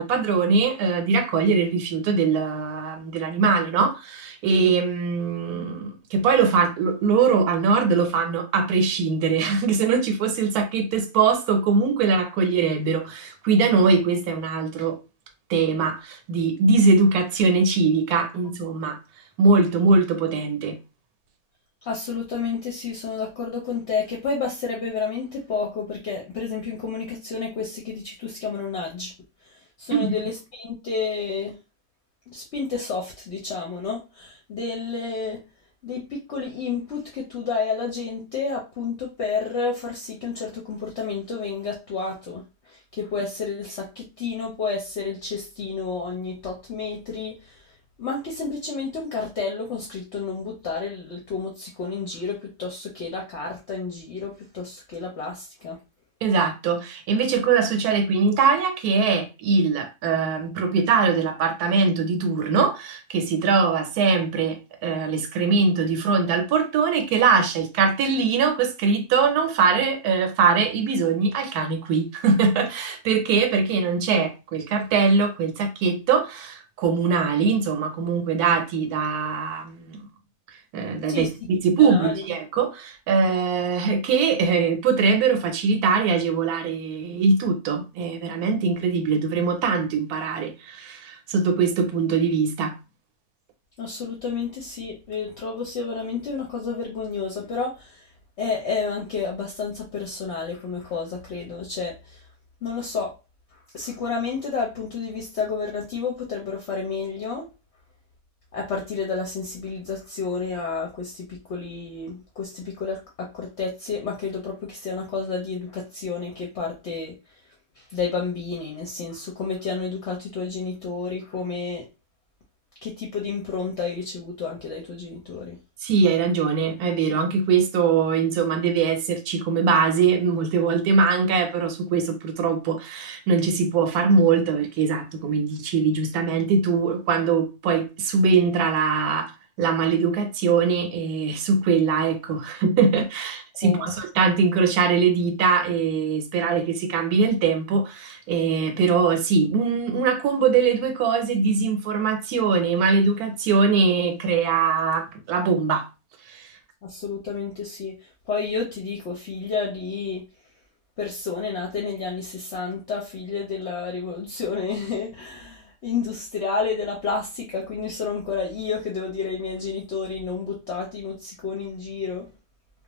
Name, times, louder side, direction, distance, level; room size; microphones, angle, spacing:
voice 1, 0.0-15.0 15.5-19.0 19.4-20.8 29.9-30.1 56.2-80.1 80.7-92.7 125.8-139.3 139.6-155.9 156.3-156.5, right 5 dB, 85° right, 1.1 m, -22 dB
voice 2, 21.8-29.1 29.4-31.6 32.3-35.4 35.8-55.8 81.1-81.3 81.8-82.2 93.8-98.1 98.4-102.3 102.6-103.2 103.7-107.5 108.5-117.4 117.7-121.9 122.8-125.6 143.6-143.9 156.8-160.2 161.0-172.3, left 5 dB, 60° left, 0.8 m, -30 dB
2.4 x 2.2 x 2.9 m
omnidirectional pair, 1.6 m